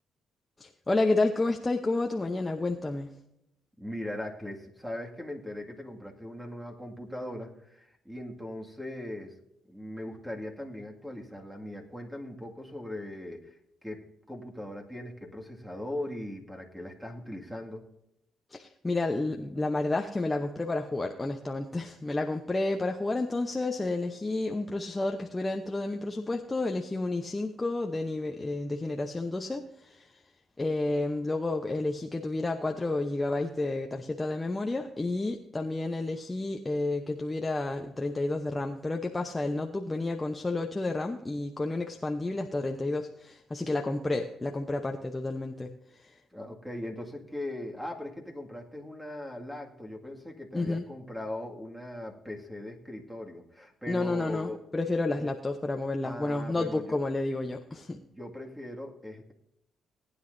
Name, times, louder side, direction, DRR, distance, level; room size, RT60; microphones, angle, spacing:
voice 1, 0.6-3.1 18.5-30.1 30.6-46.2 50.5-50.8 53.9-58.0, left 2 dB, 20° left, 3 dB, 0.9 m, -30 dB
voice 2, 3.8-9.3 9.7-17.9 46.3-54.6 55.2-55.3 56.0-57.0 58.1-59.3, left 1 dB, 5° right, 1 dB, 2.1 m, -39 dB
19.0 x 10.0 x 2.7 m, 0.84 s
cardioid pair, 90°, 0 cm